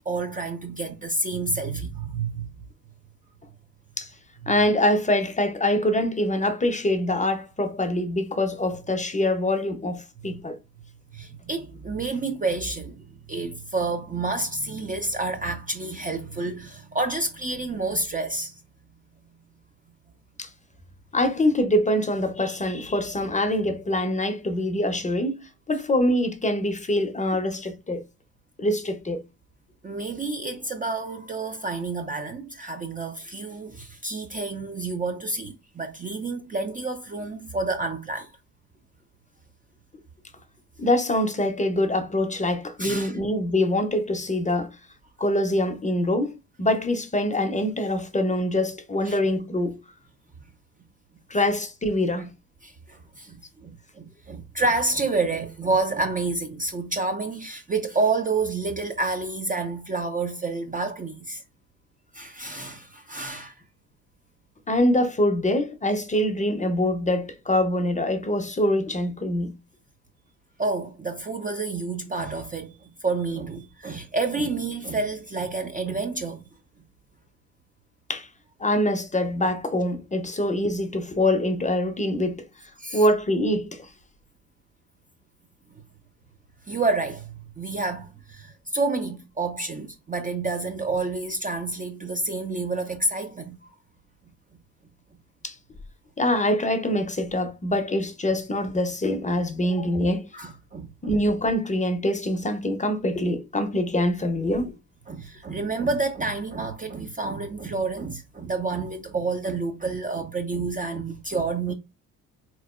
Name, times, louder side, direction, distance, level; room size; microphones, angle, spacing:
voice 1, 0.1-2.5 11.1-18.5 29.8-38.3 42.8-43.2 49.1-49.2 52.6-61.4 62.1-63.5 70.6-76.4 82.8-83.1 86.7-93.6 100.3-101.1 105.1-111.7, right 3 dB, 20° right, 0.6 m, -29 dB
voice 2, 4.5-10.6 20.4-20.5 21.1-28.0 28.6-29.2 40.8-44.7 45.2-49.8 51.3-52.3 64.7-69.5 78.1-78.3 78.6-82.5 82.9-83.9 95.4-95.5 96.2-100.3 101.0-104.7, left 1 dB, 15° left, 0.7 m, -24 dB
4.0 x 3.0 x 2.4 m
figure-of-eight pair, 45°, 43 cm